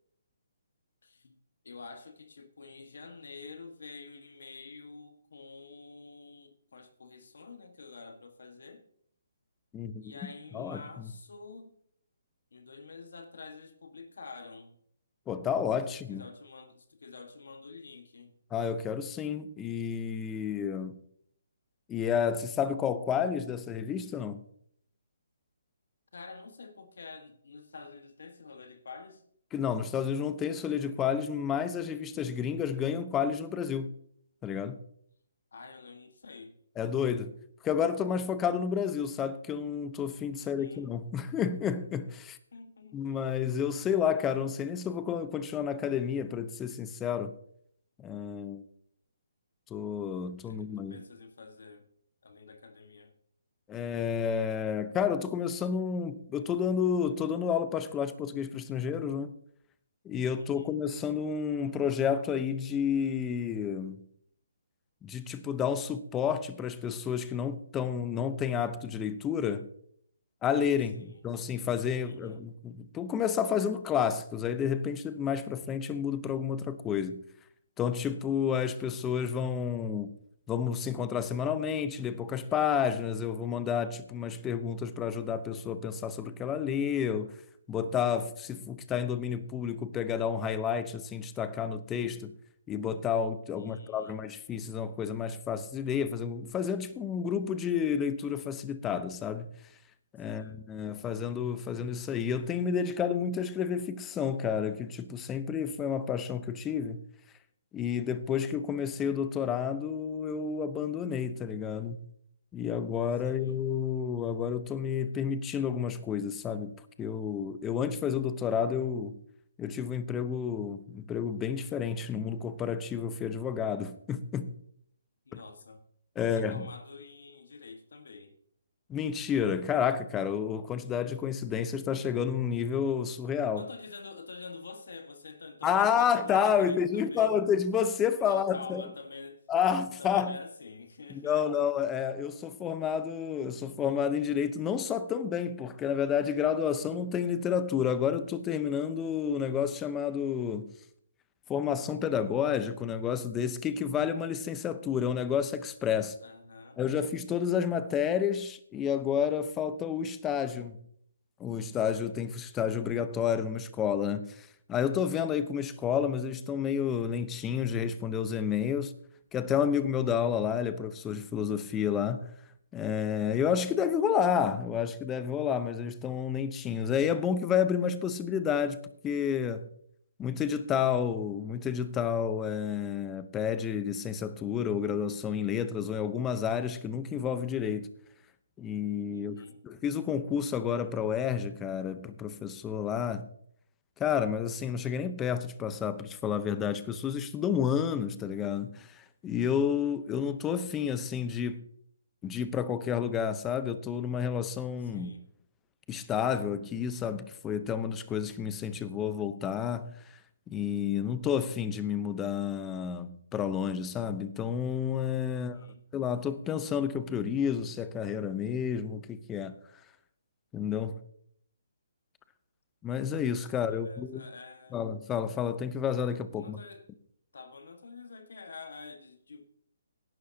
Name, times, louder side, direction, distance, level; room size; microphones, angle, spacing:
voice 1, 1.0-1.4 1.6-8.8 10.0-11.7 12.5-14.8 15.9-18.3 26.1-29.2 35.5-36.6 40.4-40.9 42.5-43.2 50.5-51.9 52.2-53.1 60.4-60.7 70.9-71.2 72.0-72.4 93.6-94.2 100.3-100.6 113.2-113.5 125.3-125.8 126.2-128.3 133.5-137.4 138.2-139.4 140.0-141.5 156.2-156.8 189.1-189.6 204.8-205.2 215.3-215.8 223.7-224.8 226.4-226.8 227.3-229.5, left 4 dB, 70° left, 1.6 m, -47 dB
voice 2, 10.5-11.1 15.3-16.2 18.5-21.0 21.9-24.4 29.5-33.9 34.4-34.8 36.8-37.3 37.6-42.4 42.9-47.3 48.0-48.7 49.7-51.0 53.7-59.3 60.0-64.0 65.0-69.7 70.4-77.2 77.8-80.1 80.5-87.4 87.7-92.3 92.7-99.5 100.1-107.0 107.7-112.0 112.5-116.7 117.0-119.1 119.6-124.5 126.2-126.7 128.9-133.7 135.6-138.8 139.5-140.4 141.1-150.7 151.5-156.2 156.8-160.8 161.4-168.9 169.3-172.3 172.7-179.7 180.2-187.9 188.6-189.4 189.6-193.2 194.0-201.6 202.2-205.1 205.9-210.0 210.5-215.6 215.9-219.5 220.5-221.0 222.8-224.3 224.7-226.6, left 7 dB, 15° left, 0.8 m, -30 dB
17.0 x 11.5 x 2.9 m
hypercardioid pair, 150°, 0 cm